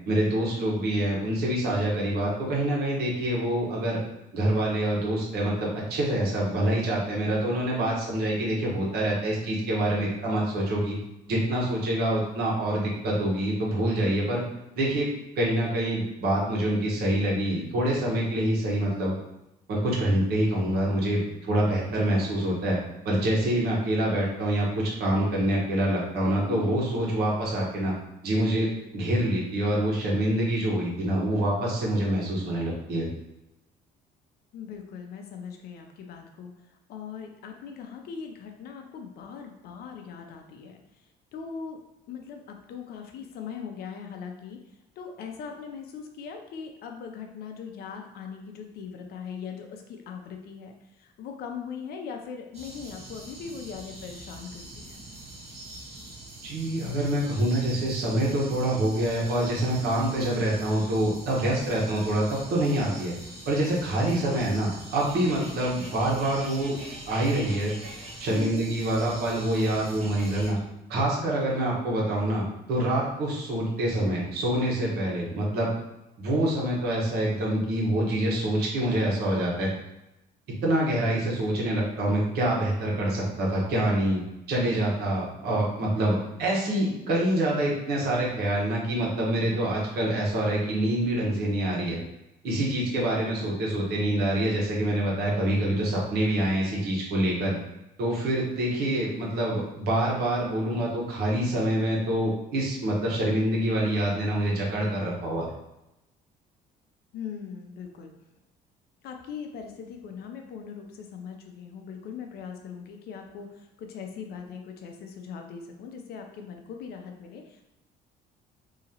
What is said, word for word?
मेरे दोस्त लोग भी हैं, उनसे भी साझा करी बात, तो कहीं न कहीं देखिए वो अगर घरवाले और दोस्त हैं मतलब अच्छे से ऐसा भला ही चाहते हैं मेरा, तो उन्होंने बात समझाई कि देखिए होता रहता है, इस चीज़ के बारे में इतना मत सोचो, कि जितना सोचेगा उतना और दिक्कत होगी, तो भूल जाइए। पर देखिए कहीं न कहीं बात मुझे उनकी सही लगी, थोड़े समय के लिए ही सही मतलब मैं कुछ घंटे ही कहूँगा, मुझे थोड़ा बेहतर महसूस होता है। पर जैसे ही मैं अकेला बैठता हूँ या कुछ काम करने अकेला लगता हूँ ना, तो वो सोच वापस आके ना जी मुझे घेर लेती है और वो शर्मिंदगी जो हुई थी ना, वो वापस से मुझे महसूस होने लगती है। बिल्कुल, मैं समझ गई आपकी बात को। और आपने कहा कि ये घटना आपको बार-बार याद आती है। तो मतलब अब तो काफ़ी समय हो गया है हालाँकि, तो ऐसा आपने महसूस किया कि अब घटना जो याद आने की जो तीव्रता है या जो उसकी आवृत्ति है, वो कम हुई है या फिर नहीं, आपको अभी भी वो यादें परेशान करती हैं? जी, अगर मैं कहूँ ना जैसे समय तो थोड़ा हो गया है और जैसे मैं काम पे जब रहता हूँ तो तब व्यस्त रहता हूँ थोड़ा, तब तो नहीं आती है। पर जैसे खाली समय है ना, अब भी मतलब बार-बार वो आ ही रही है, शर्मिंदगी वाला पल, वो याद, वो मंज़र ना। ख़ासकर अगर मैं आपको बताऊँ ना, तो रात को सोते समय, सोने से पहले मतलब वो समय तो ऐसा है एकदम कि वो चीज़ें सोच के मुझे ऐसा हो जाता है, इतना गहराई से सोचने लगता हूँ मैं, क्या बेहतर कर सकता था, क्या नहीं, चले जाता अ, मतलब ऐसी कई ज़्यादा इतने सारे ख़्याल ना कि मतलब मेरे तो आजकल ऐसा हो रहा है कि नींद भी ढंग से नहीं आ रही है। इसी चीज़ के बारे में सोते-सोते नींद आ रही है, जैसे कि मैंने बताया कभी-कभी तो सपने भी आए हैं इसी चीज़ को लेकर। तो फिर देखिए मतलब बार-बार बोलूँगा तो खाली समय में तो इस मतलब शर्मिंदगी वाली याद ने ना मुझे जकड़ कर रखा हुआ है। हुँ, बिल्कुल। आपकी परिस्थिति को ना मैं पूर्ण रूप से समझ चुकी हूँ। बिल्कुल, मैं प्रयास करूँगी कि आपको कुछ ऐसी बातें, कुछ ऐसे सुझाव दे सकूँ जिससे आपके मन को भी राहत मिले।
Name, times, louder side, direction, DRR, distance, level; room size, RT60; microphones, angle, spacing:
voice 1, 0.1-4.0 4.3-11.0 11.3-14.4 14.7-15.1 15.4-19.1 19.7-22.8 23.0-27.9 28.2-28.7 28.9-33.1 56.4-63.1 63.5-66.7 67.1-67.7 68.2-70.6 70.9-75.7 76.2-79.7 80.6-84.2 84.5-92.0 92.4-97.5 98.0-105.4, right 1 dB, 70° right, -4 dB, 1.2 m, -26 dB
voice 2, 26.5-26.8 34.5-40.8 41.3-41.8 42.1-44.6 45.0-55.0 68.3-68.7 107.1-108.1 109.0-117.6, left 6 dB, 70° left, 3 dB, 0.6 m, -40 dB
sound 1, 52.5-70.5, right 1 dB, 40° right, 0.9 m, -43 dB
3.7 x 2.8 x 2.9 m, 0.90 s
cardioid pair, 110°, 17 cm